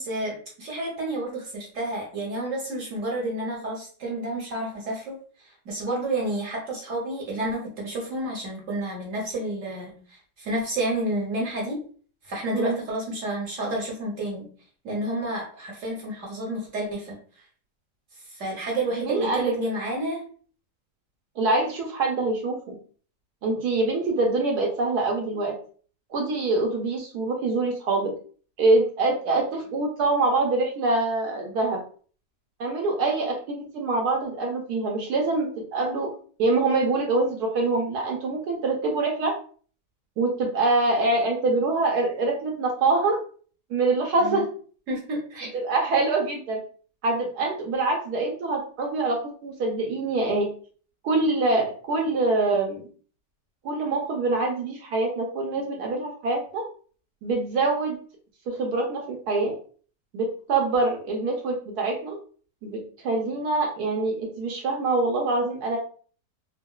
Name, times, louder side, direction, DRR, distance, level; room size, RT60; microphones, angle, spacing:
voice 1, 0.0-5.2 5.4-11.8 12.2-14.5 14.8-17.2 18.3-20.2 44.2-44.4 44.9-45.5, right 1 dB, 55° right, -2 dB, 1.0 m, -30 dB
voice 2, 19.0-19.5 21.4-22.8 23.4-25.5 26.1-28.1 28.6-31.8 32.6-36.1 36.4-39.3 40.2-43.2 43.7-44.4 45.5-46.6 47.0-50.5 51.0-52.8 53.6-56.6 57.2-58.0 58.5-59.5 60.1-62.2 62.6-65.8, right 3 dB, 70° right, 1 dB, 1.1 m, -25 dB
3.8 x 2.1 x 2.2 m, 0.43 s
omnidirectional pair, 1.9 m